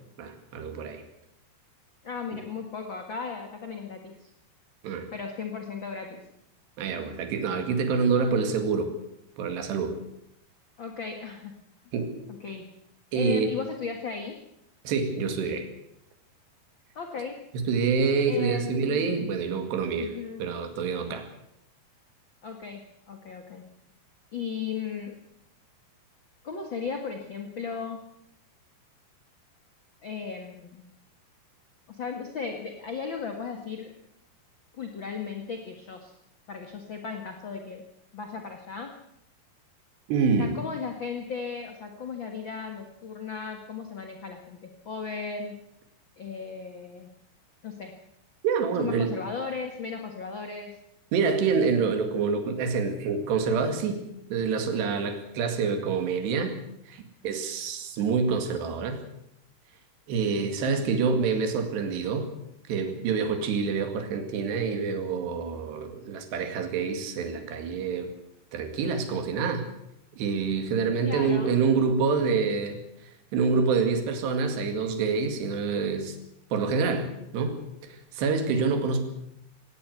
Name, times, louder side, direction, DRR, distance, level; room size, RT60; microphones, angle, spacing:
voice 1, 0.2-1.0 2.3-2.4 4.8-5.1 6.8-8.9 9.4-10.0 11.9-12.1 13.1-13.5 14.8-15.7 17.5-20.1 20.4-21.3 40.1-40.6 48.4-49.1 51.1-54.0 54.3-56.6 56.9-59.0 60.1-62.3 62.7-68.1 68.5-69.6 70.1-76.2 76.5-79.0, right 5 dB, 80° right, 6 dB, 4.3 m, -27 dB
voice 2, 2.0-4.3 5.1-6.2 10.8-11.6 12.3-12.7 13.1-14.4 16.9-17.4 18.2-19.2 20.0-20.5 22.4-22.8 23.1-23.6 24.3-25.2 26.4-28.0 30.0-30.9 31.9-33.9 34.8-36.1 36.5-37.8 38.1-38.9 40.4-45.6 46.2-47.1 47.6-47.9 48.8-50.7 71.0-71.5, left 5 dB, 50° left, 4 dB, 1.4 m, -36 dB
18.5 x 17.5 x 8.1 m, 0.80 s
omnidirectional pair, 4.9 m